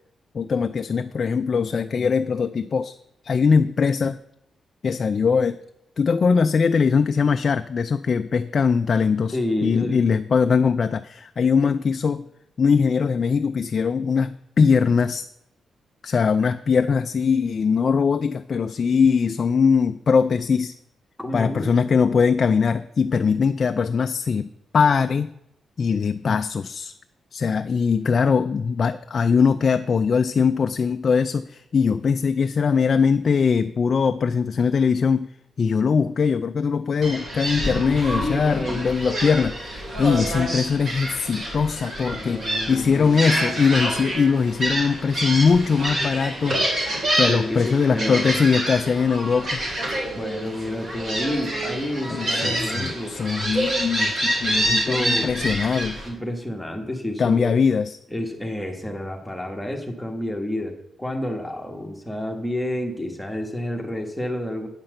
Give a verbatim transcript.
Automatizaciones, por ejemplo, sabes que ayer hay prototipos. Hay una empresa que salió. eh, ¿Tú te acuerdas de una serie de televisión que se llama Shark? De esos que pescan talentos y, Sí, y les pagan con plata. Hay un man que hizo, unos ingenieros de México que hicieron unas piernas, o sea, unas piernas así, no robóticas, pero sí son prótesis para como, personas que no pueden caminar y permiten que la persona se pare y dé pasos. O sea, y claro, va- hay uno que apoyó al cien por ciento eso y yo pensé que eso era meramente puro presentación de televisión y yo lo busqué, yo creo que tú lo puedes buscar en internet, echar lo- las piernas. Y esa empresa era exitosa porque hicieron eso y los, hici- y los hicieron a un precio mucho más barato que a los precios de las prótesis que hacían en Europa. bueno, mira tú ahí, ahí un claro Eso, ejemplo. eso es Esto impresionado. impresionante, si eso Cambia vidas. es, eh, esa era la palabra, eso cambia vida. Cuando la usas bien, quizás ese es el recelo de algo.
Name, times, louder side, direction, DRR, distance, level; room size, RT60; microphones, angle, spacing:
voice 1, 0.3-3.0 3.2-4.2 4.8-5.6 6.0-12.3 12.6-15.3 16.0-20.7 21.3-25.3 25.8-27.0 27.3-35.3 35.6-46.6 47.2-49.6 52.1-56.0 57.2-58.0, left 5 dB, 35° left, 8 dB, 0.3 m, -21 dB
voice 2, 9.3-10.0 21.2-21.7 37.9-38.8 42.1-43.5 47.3-48.4 50.1-53.2 54.6-55.3 56.0-57.6 58.1-64.7, left 1 dB, ahead, 2 dB, 1.3 m, -29 dB
Gull seagull, 37.0-56.1, right 1 dB, 40° right, 3.1 m, -27 dB
8.8 x 5.7 x 7.6 m, 0.80 s
wide cardioid pair, 170°, 0 cm